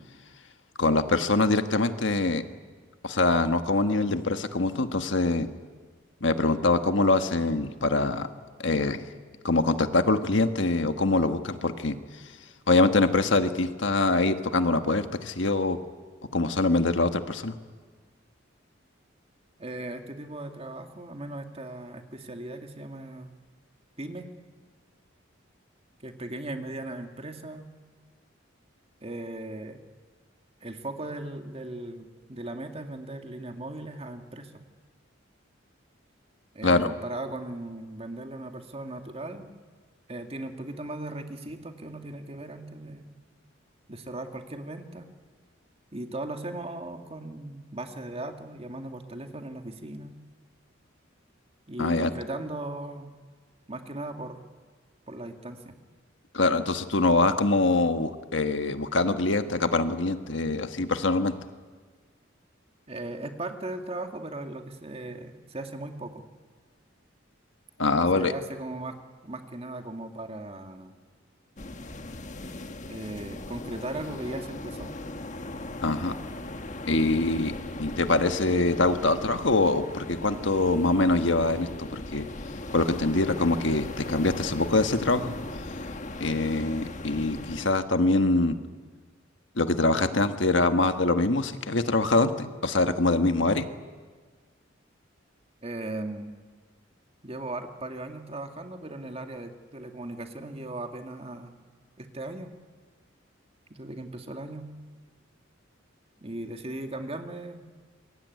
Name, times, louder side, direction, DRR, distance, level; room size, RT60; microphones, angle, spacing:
voice 1, 0.8-2.4 3.0-5.5 6.2-8.3 8.6-9.1 9.4-12.0 12.7-15.8 16.3-17.5 36.6-36.9 51.8-52.1 56.3-61.4 67.8-68.3 75.8-76.1 76.9-77.5 77.8-82.3 82.7-85.3 86.2-88.6 89.6-93.7, left 2 dB, 70° left, 8 dB, 1.5 m, -24 dB
voice 2, 19.6-23.3 24.0-24.3 26.0-27.7 29.0-29.8 30.6-34.5 36.5-39.5 40.1-43.1 43.9-45.1 45.9-50.2 51.7-53.1 53.7-54.4 55.1-55.8 62.9-66.2 68.1-69.0 69.2-70.9 72.9-74.9 95.6-96.3 97.2-101.5 102.0-102.5 103.7-104.7 106.2-107.7, right 2 dB, 30° right, 5 dB, 2.2 m, -38 dB
sound 1, 71.6-87.7, left 2 dB, 40° left, 1.5 m, -38 dB
27.0 x 23.0 x 9.4 m, 1.5 s
head